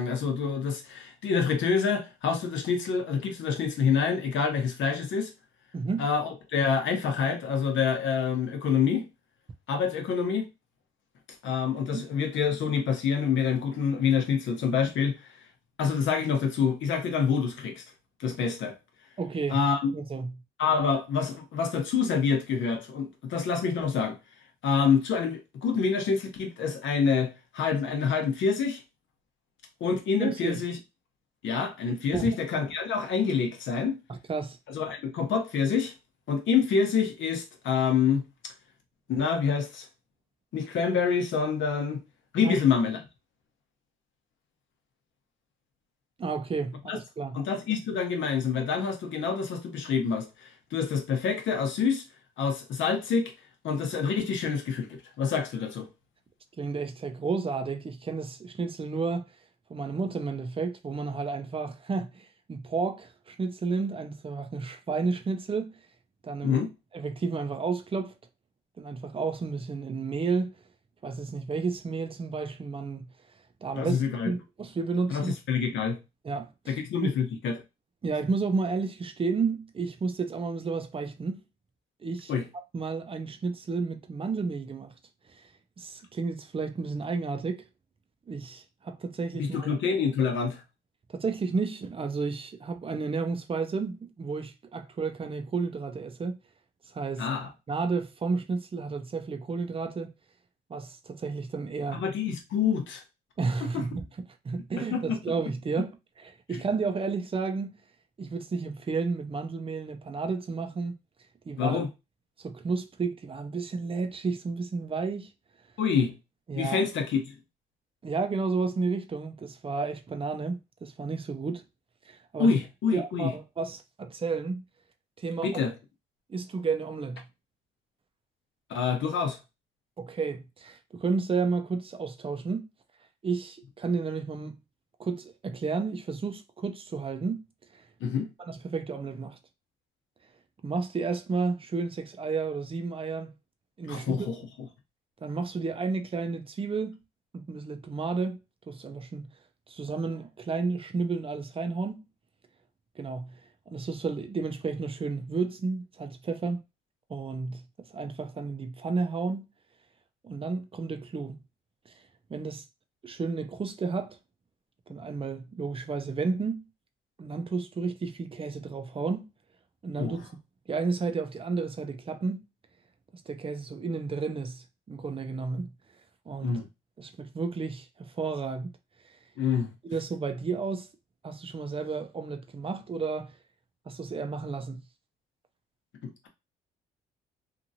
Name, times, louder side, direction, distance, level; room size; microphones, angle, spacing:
voice 1, 0.0-5.3 6.0-9.0 9.7-10.5 11.4-15.3 15.8-17.8 18.2-18.8 19.5-19.9 20.6-24.2 24.6-28.8 29.8-30.8 31.4-34.0 34.7-35.9 36.3-38.2 39.1-39.9 40.5-42.0 42.3-43.0 46.9-47.0 47.3-52.0 52.4-53.3 53.6-55.9 66.4-66.7 73.8-74.3 75.1-76.0 76.7-77.5 82.3-82.4 89.4-90.6 97.2-97.5 101.9-103.0 104.9-105.2 111.6-111.9 115.8-116.2 116.5-117.3 122.4-123.3 125.4-125.7 128.7-129.4 138.0-138.3 143.9-144.4 170.0-170.1 176.4-176.7 179.4-179.7 186.0-186.3, left 6 dB, 75° left, 0.9 m, -27 dB
voice 2, 5.7-6.1 11.9-12.0 19.2-19.6 19.9-20.3 30.2-30.6 32.1-32.4 34.1-34.6 42.4-42.6 46.2-47.4 56.6-59.2 59.7-65.8 66.2-66.6 66.9-68.1 68.8-70.6 71.0-73.1 73.6-73.9 74.2-75.3 76.2-77.1 78.0-81.4 82.0-84.9 85.3-85.4 85.8-87.7 88.3-89.7 91.1-96.4 96.9-100.1 100.7-102.0 103.4-104.0 104.4-107.7 108.2-111.0 111.5-111.9 112.4-115.3 116.5-116.8 118.0-121.6 122.1-122.5 122.9-124.6 125.2-125.5 126.3-127.2 130.0-132.7 133.2-134.6 135.0-137.4 137.7-137.8 138.4-139.4 140.6-143.3 143.8-144.2 145.2-147.0 147.3-148.4 148.7-149.3 149.7-152.0 153.0-153.4 153.7-156.6 157.1-159.4 160.2-161.4 162.3-162.6 163.0-164.2 164.9-166.7 167.2-169.3 169.8-170.3 170.7-172.4 173.3-175.7 176.3-176.6 177.0-178.7 179.8-180.9 181.2-183.3 183.9-184.8, right 4 dB, 30° right, 0.5 m, -32 dB
2.9 x 2.5 x 2.6 m
cardioid pair, 90°, 20 cm